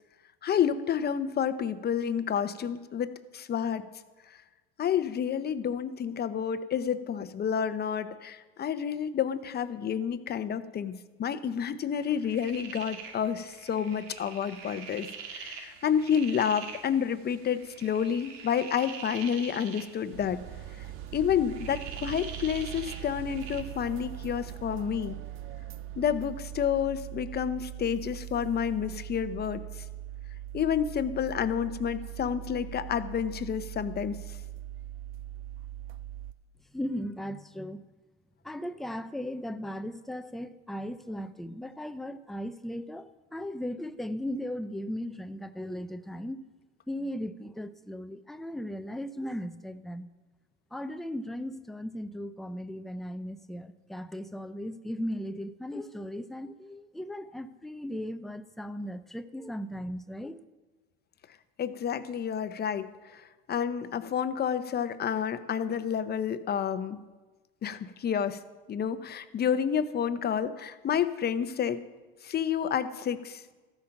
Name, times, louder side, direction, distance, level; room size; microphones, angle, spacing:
voice 1, 0.4-3.9 4.8-20.4 20.8-20.9 21.1-25.1 26.0-29.8 30.5-34.2 61.6-67.0 67.6-68.4 68.7-71.8 72.2-73.4, left 8 dB, 30° left, 0.7 m, -30 dB
sound 1, 12.0-23.6, right 6 dB, 80° right, 1.9 m, -45 dB
sound 2, 20.1-36.3, right 12 dB, 45° right, 0.6 m, -41 dB
voice 2, 36.7-37.8 38.4-46.5 46.9-50.1 50.7-60.4, equal, ahead, 0.5 m, -37 dB
14.0 x 8.6 x 5.8 m
supercardioid pair, 110°, 31 cm